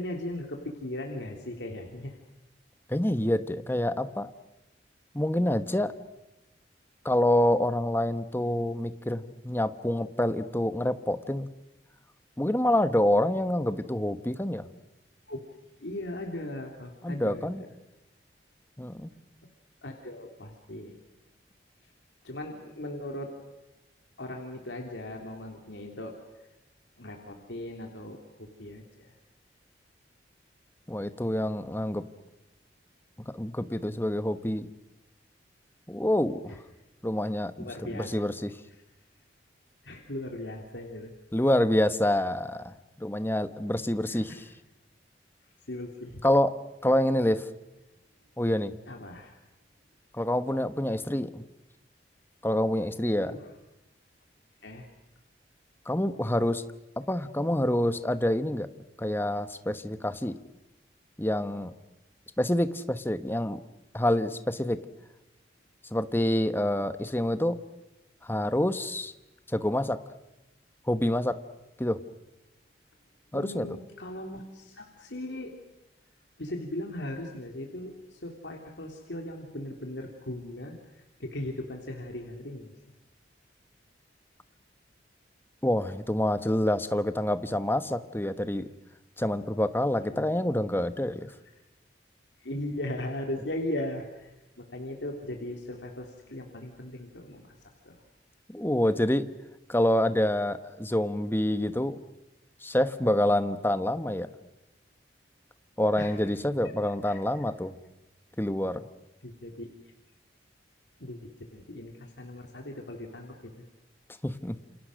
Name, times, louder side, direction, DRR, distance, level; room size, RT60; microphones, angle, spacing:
voice 1, 0.0-2.1 15.3-15.4 15.8-17.5 19.8-20.9 22.2-23.3 24.2-26.1 27.0-28.2 28.6-29.1 36.5-36.6 37.6-38.1 39.8-41.1 44.1-44.2 45.7-46.2 48.9-49.3 54.6-54.8 73.3-75.5 76.4-80.8 81.2-82.7 90.1-90.3 92.4-94.3 94.6-97.5 97.9-98.0 106.0-106.2 106.6-107.2 109.2-109.7 111.0-111.2 111.5-113.3, left 1 dB, 90° left, 2 dB, 3.1 m, -38 dB
voice 2, 2.9-4.3 5.1-5.9 7.0-11.5 12.4-14.7 17.0-17.7 18.8-19.1 30.9-32.0 33.3-34.7 35.9-36.5 37.0-38.5 41.3-44.4 46.2-46.5 46.8-47.5 48.4-48.7 50.2-51.4 52.4-53.4 55.9-56.6 57.1-58.7 59.0-60.3 61.2-61.7 62.4-63.6 63.9-64.8 65.9-67.6 68.2-69.1 69.5-70.0 70.9-71.4 71.8-72.0 73.3-73.8 85.6-88.7 89.2-91.3 98.5-99.3 99.7-102.0 102.6-104.3 105.8-107.7 108.4-108.8 114.2-114.6, left 1 dB, 10° left, 11 dB, 1.1 m, -27 dB
28.5 x 28.5 x 6.4 m, 0.97 s
head